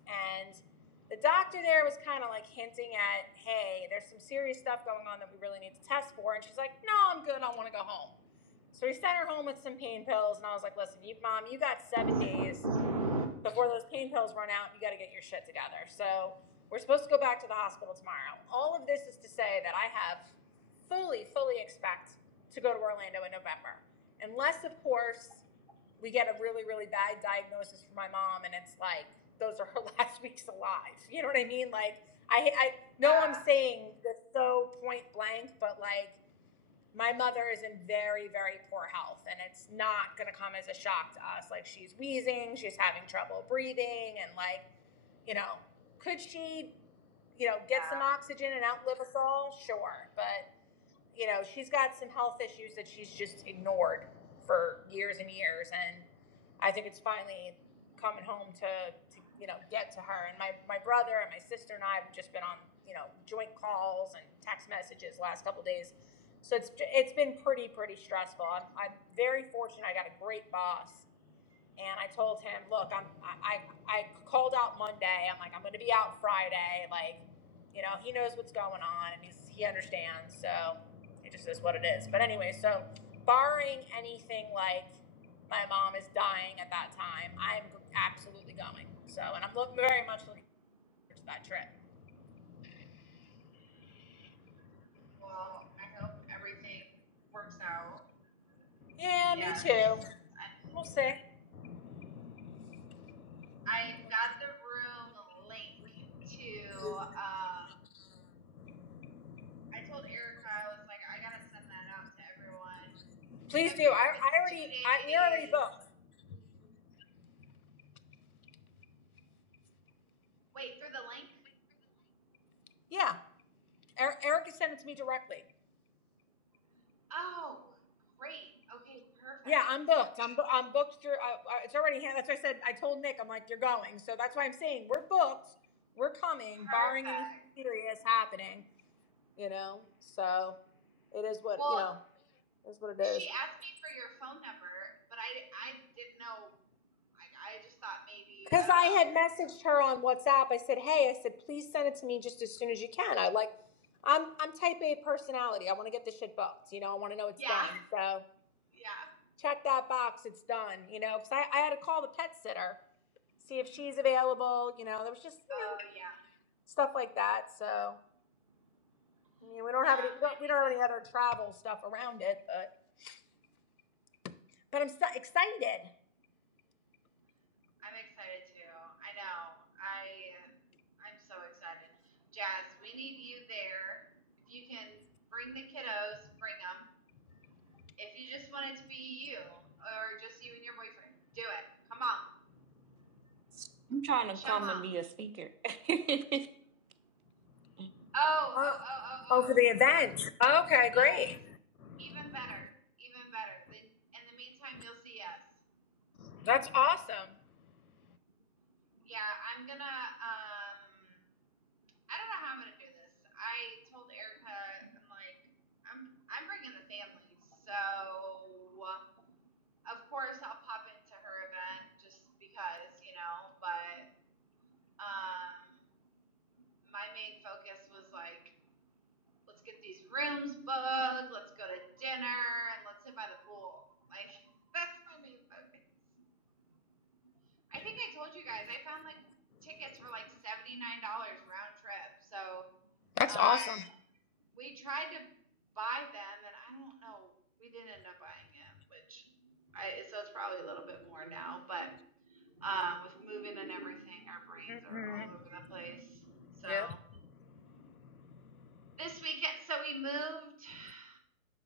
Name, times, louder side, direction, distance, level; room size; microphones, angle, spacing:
voice 1, 0.1-0.5 1.1-8.1 8.8-12.5 13.6-16.3 16.7-19.0 19.4-20.2 20.9-22.0 22.5-23.8 24.2-25.2 26.0-29.0 29.4-31.9 32.3-32.7 33.0-36.1 36.9-44.6 45.3-45.6 46.0-46.7 47.4-50.4 51.2-56.0 56.6-57.5 58.0-58.9 59.4-62.6 62.9-65.9 66.4-70.9 71.8-77.2 77.7-90.4 91.2-91.7 92.3-93.0 94.1-94.2 96.0-96.8 97.4-97.6 98.8-100.2 100.6-101.2 101.5-103.7 105.8-107.2 108.0-108.2 108.5-110.2 111.2-111.3 111.6-112.1 112.4-115.8 116.3-116.4 122.9-123.2 124.0-125.4 129.5-135.4 136.0-137.2 137.6-138.6 139.4-139.8 140.2-140.6 141.1-141.9 142.6-143.2 148.5-153.5 154.0-158.2 159.4-162.7 163.5-165.9 166.8-168.0 169.4-172.7 173.0-173.2 174.7-175.8 198.6-198.7 199.3-202.6 204.7-204.8 206.2-207.4 237.7-237.8 243.2-243.9 254.7-255.3 256.5-256.9 257.2-257.3 258.0-258.4, left 8 dB, 80° left, 0.6 m, -33 dB
voice 2, 12.0-13.3 33.0-33.4 47.7-48.0 95.2-96.8 97.3-98.0 99.3-99.6 100.4-100.5 103.7-105.7 106.3-107.7 109.7-111.4 111.7-112.9 113.6-114.1 114.6-115.5 120.6-121.2 127.1-127.6 128.2-129.6 136.5-137.4 141.6-141.8 143.0-145.7 146.2-146.5 147.2-148.9 157.4-157.7 158.8-159.1 165.5-166.1 169.8-170.7 177.8-179.5 179.8-180.5 181.0-181.7 182.3-184.0 184.5-184.9 185.3-186.2 186.4-186.8 188.0-189.5 189.8-191.1 191.4-191.6 191.9-192.2 194.4-194.8 198.1-199.5 199.9-200.0 201.0-201.2 202.0-202.7 203.0-203.8 204.1-205.4 209.1-210.7 212.1-212.9 213.4-215.3 215.9-216.0 216.3-217.1 217.7-219.0 219.9-220.8 221.2-221.8 222.6-224.0 225.0-225.6 226.9-228.4 229.8-233.8 234.1-234.4 234.7-235.2 235.5-235.6 237.7-239.1 239.8-242.6 243.3-243.7 244.6-245.2 245.8-247.3 247.7-249.2 249.7-251.9 252.6-256.0 256.6-257.0 259.0-261.1, right 3 dB, 25° right, 0.4 m, -40 dB
voice 3, 193.6-196.5 197.8-197.9, right 7 dB, 85° right, 0.6 m, -35 dB
5.5 x 4.1 x 4.6 m
figure-of-eight pair, 135°, 43 cm